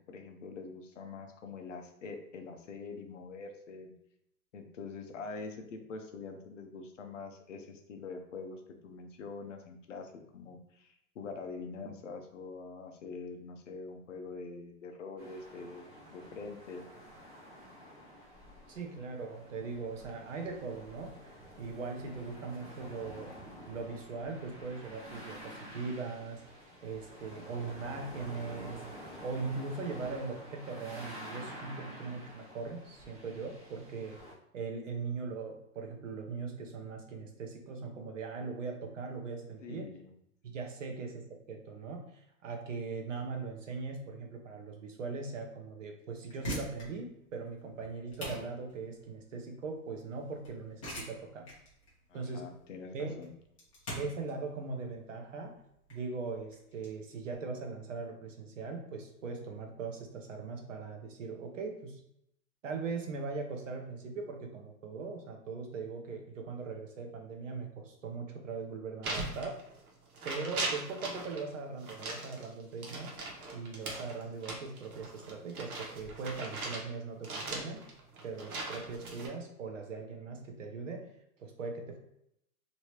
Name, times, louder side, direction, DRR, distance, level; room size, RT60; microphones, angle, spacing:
voice 1, 0.1-3.9 4.5-16.9 39.6-40.1 52.1-53.3, left 4 dB, 55° left, 5 dB, 0.6 m, -45 dB
sound 1, 15.2-34.3, equal, 25° right, 0.7 m, -49 dB
voice 2, 18.7-23.3 23.7-26.4 26.8-28.8 29.2-34.2 34.5-39.9 40.4-51.5 52.1-52.4 52.9-53.2 53.9-55.5 55.9-62.0 62.6-69.6 70.2-73.1 73.5-77.8 78.2-81.1 81.4-82.0, right 4 dB, 55° right, 3 dB, 0.8 m, -40 dB
Nerf Tristrike Shot & Reload, 46.2-56.9, equal, 25° left, 0.8 m, -45 dB
sound 2, 69.0-69.9 70.1-71.4 71.8-76.9 77.2-79.3, right 2 dB, 75° right, 1.2 m, -39 dB
3.1 x 2.7 x 2.9 m, 0.77 s
hypercardioid pair, 180°, 45 cm